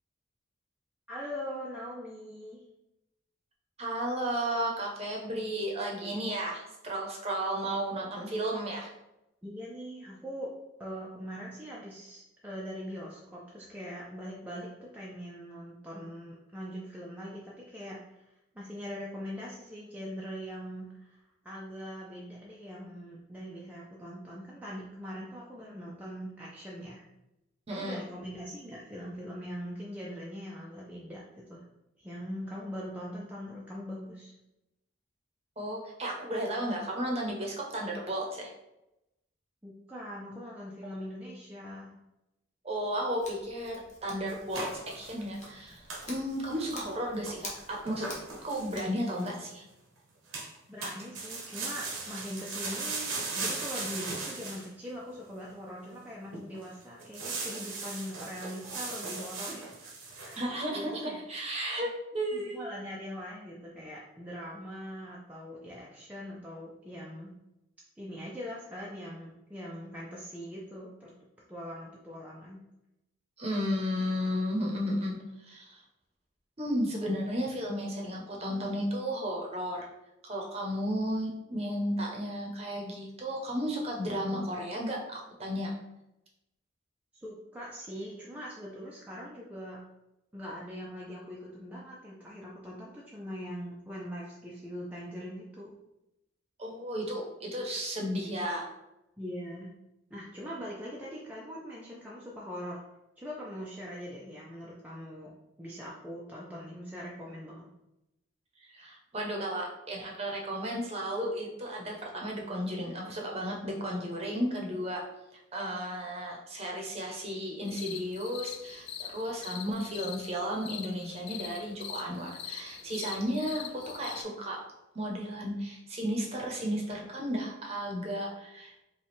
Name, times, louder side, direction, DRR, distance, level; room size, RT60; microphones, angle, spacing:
voice 1, 1.1-2.6 9.4-10.5 10.8-18.3 18.5-21.2 21.4-27.0 27.7-31.6 32.0-34.3 39.6-41.9 50.7-60.4 60.7-61.2 62.3-67.3 68.0-71.1 71.5-72.6 87.1-89.8 90.3-95.7 99.2-99.7 100.1-102.8 103.2-105.3 105.6-107.7, equal, 10° right, -5 dB, 0.4 m, -42 dB
voice 2, 3.8-8.9 27.7-28.0 35.6-38.5 40.9-41.0 42.6-45.8 46.1-48.1 48.4-49.6 60.4-62.6 73.4-75.1 75.4-75.8 76.6-79.9 80.2-85.7 96.6-98.7 108.7-115.0 115.3-124.6 124.9-128.7, equal, 30° right, 0 dB, 0.8 m, -33 dB
Scissors, 43.2-48.8, left 2 dB, 35° left, 0.9 m, -49 dB
sound 1, 44.3-45.6 45.9-46.2 46.5-46.9 47.2-49.4 50.3-50.6 50.8-54.7 55.2-55.3 55.9-56.0 56.3-56.6 57.0-60.4, right 3 dB, 85° right, 1.1 m, -38 dB
sound 2, 117.6-124.2, left 9 dB, 60° left, 0.4 m, -43 dB
5.1 x 2.3 x 3.5 m, 0.91 s
head